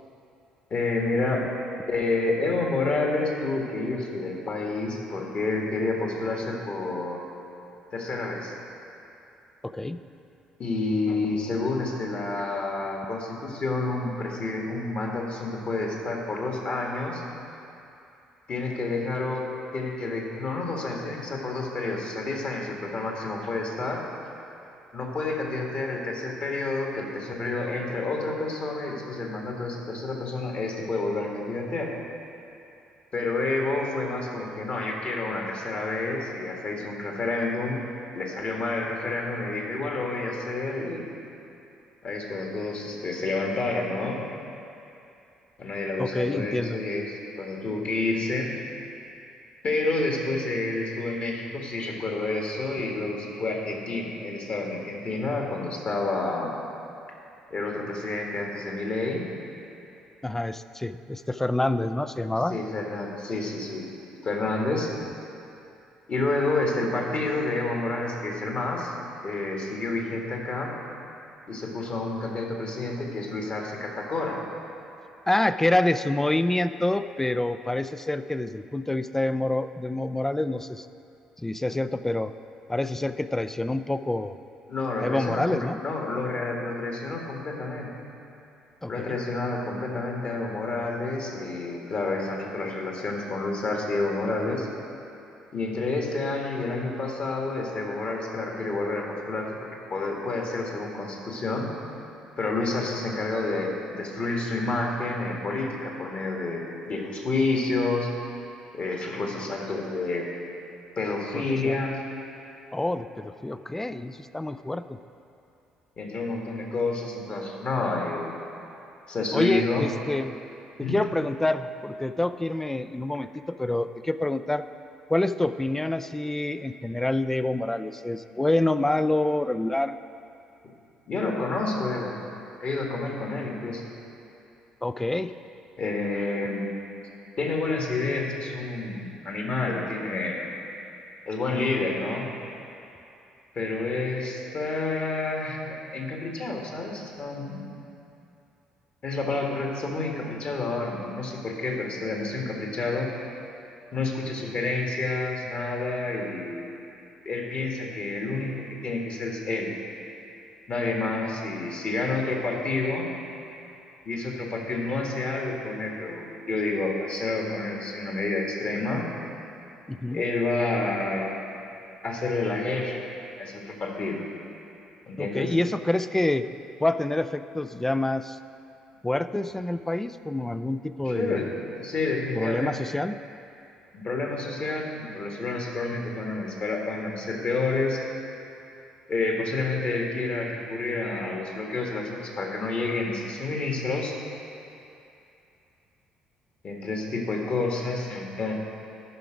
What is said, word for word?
Eh, mira, eh, Evo Morales tuvo que irse del país porque él quería postularse por tercera vez. Ok, Y según este, la Constitución, un, preside- un mandato solo puede estar por dos años, tiene que dejar, o- tiene que, de- no, no dos años, tiene que estar por dos periodos, o sea, diez años en total máximo puede estar. No puede candidatear el tercer periodo, que el tercer periodo entre otra persona y después el mandato de esa tercera persona, este puede volver a candidatear. Pero Evo fue más como que no, yo quiero una tercera vez y hasta hizo un referéndum, le salió mal el referéndum y dijo, igual lo voy a hacer y ahí es cuando todos este, se levantaron, ¿no? A nadie le ha ok, gustado eso entiendo. y es cuando tuvo que irse. Pero después él estuvo en México, sí recuerdo eso, y luego se fue a Argentina. Él estaba en Argentina cuando estaba el otro presidente antes de Milei. Ajá, es- sí, este Fernández, ¿no? ¿Se Sí, llamaba? Fernández, sí, sí, sí, Fernández. Y luego este, el partido de Evo Morales, que es el MAS, eh, siguió vigente acá y se puso a un candidato a presidente que es Luis Arce Catacora. Ah, que era de su movimiento, pero parece ser que desde el punto de vista de, Moro- de Mo- Morales, no sé si sea cierto, pero parece ser que traicionó un poco No, lo a Evo traicionó, Morales, comple- ¿no? no, lo, re- lo traicionó completamente. Lo Ok, ha traicionado completamente a Evo Morales y, claro, ahí están las relaciones con Luis Arce y Evo Morales. Y entre este año y el año pasado, este Evo Morales, claro, quiere volver a postularse porque puede, puede hacerlo según Constitución, pero Luis Arce se ha encargado de destruir su imagen eh, política por medio de viejos juicios, eh, supuestos actos de corrupción. pedofilia, Oh, de pedofilia, ok, eso está muy fuerte. entre un montón de cosas. Entonces, no, eh, se ha Oye, subido. este, te quiero preguntar, porque tengo que irme en un momentito, pero te quiero preguntar, ¿cuál es tu opinión así en general de Evo Morales? ¿Es bueno, malo, regular? Yo lo conozco, Evo. He ido a comer con él incluso. Ok, Eh, tiene buenas ideas, es un animal, tiene, es buen líder, ¿no? Pero está encaprichado, ¿sabes? Está, es la palabra correcta, está muy encaprichado ahora, no, no sé por qué, pero está demasiado encaprichado, no escucha sugerencias, nada, y él piensa que el único que tiene que ser es él, nadie más, y si gana otro partido y ese otro partido no hace algo con él, pero yo digo, hacer algo con él es una medida extrema, ujú, él va a hacerle la guerra a ese otro partido, ok. ¿Y ¿entiendes? eso crees que pueda tener efectos ya más fuertes en el país, como algún tipo Sí, de sí, problema definitivamente. social? Un problema social, los problemas económicos van a, disparar- van a ser peores. Eh, posiblemente él quiera recurrir a los bloqueos de las rutas para que no lleguen sus suministros, entre ese tipo de cosas. Entonces,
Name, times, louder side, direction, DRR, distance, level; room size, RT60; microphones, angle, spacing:
voice 1, 0.7-1.5 1.9-7.2 7.9-8.5 10.6-17.2 18.5-24.1 24.9-31.9 33.1-37.8 38.1-41.1 42.0-44.2 45.6-48.5 49.6-56.5 57.5-59.3 62.5-63.9 64.2-64.9 66.1-68.9 69.2-70.7 71.5-74.4 84.7-87.9 88.9-94.7 95.5-99.6 99.9-101.7 102.4-108.1 108.7-110.4 111.0-112.0 116.0-118.3 119.1-119.8 120.8-121.0 131.1-132.1 132.6-133.8 135.8-136.6 137.4-140.5 141.3-142.3 143.5-147.8 149.0-153.1 153.9-156.6 157.3-158.5 158.8-159.7 160.7-163.1 164.1-169.0 170.1-171.3 172.0-173.0 173.4-174.2 175.1-175.5 181.1-182.8 183.9-188.0 189.1-194.2 196.6-198.5, left 3 dB, 40° left, 0 dB, 1.8 m, -29 dB
voice 2, 9.6-10.0 46.0-46.8 60.2-62.6 75.3-80.9 81.4-82.3 82.7-84.4 85.0-85.8 88.8-89.2 111.3-111.8 112.7-115.0 119.3-120.4 120.8-124.7 125.1-130.0 134.8-135.3 169.9-170.2 175.2-176.5 176.8-178.4 179.0-181.5 182.4-183.2, left 2 dB, 10° left, 11 dB, 0.4 m, -27 dB
12.0 x 5.9 x 5.0 m, 2.7 s
figure-of-eight pair, 50°, 3 cm